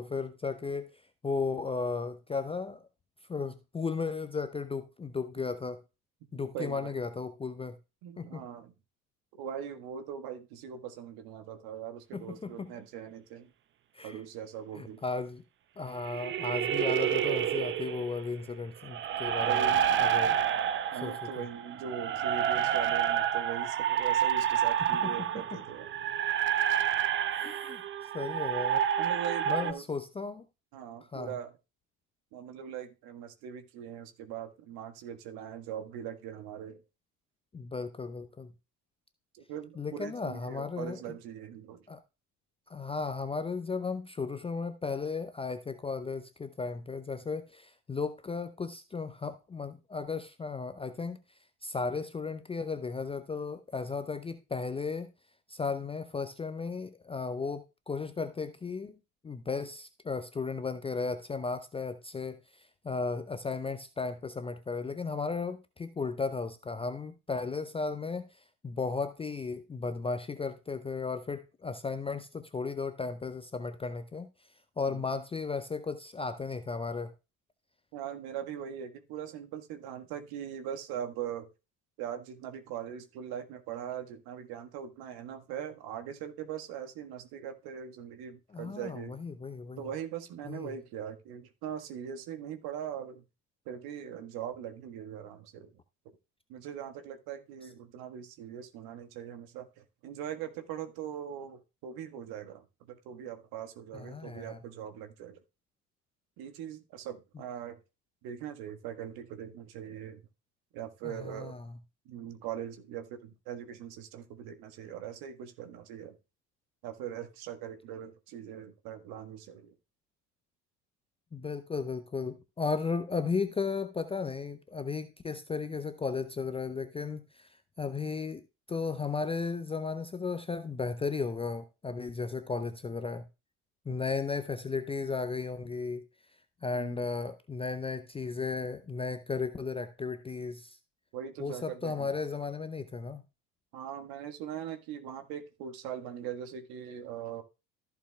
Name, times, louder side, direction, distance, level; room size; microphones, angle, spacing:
voice 1, 0.0-2.8 3.3-5.8 6.3-7.8 8.2-8.5 12.1-12.7 13.9-14.2 14.8-15.4 15.8-19.7 20.0-20.4 21.0-21.4 25.0-25.1 27.3-27.8 28.1-28.8 29.5-30.5 31.1-31.3 37.5-38.5 39.8-41.0 41.9-42.0 42.7-51.2 51.6-55.1 55.5-59.0 59.2-74.3 74.8-77.1 88.5-89.8 90.5-90.7 103.9-104.6 111.0-111.7 121.3-128.4 128.7-133.3 133.9-136.1 136.6-140.8 141.4-143.2, left 4 dB, 10° left, 0.6 m, -35 dB
voice 2, 6.5-7.0 8.0-8.7 9.3-13.5 14.0-15.0 16.7-16.8 19.4-19.8 20.9-25.9 29.0-29.8 30.7-31.5 32.3-36.8 39.3-41.8 74.9-75.0 77.9-81.5 82.0-89.2 89.8-93.2 93.6-95.7 96.5-105.4 106.4-107.8 108.2-110.2 110.7-111.6 112.0-116.2 116.8-119.7 136.7-137.1 141.1-142.1 143.7-147.4, right 9 dB, 50° right, 1.6 m, -41 dB
sound 1, 16.1-18.2 18.8-29.7, right 9 dB, 25° right, 0.6 m, -29 dB
14.0 x 6.7 x 2.3 m
figure-of-eight pair, 65°, 47 cm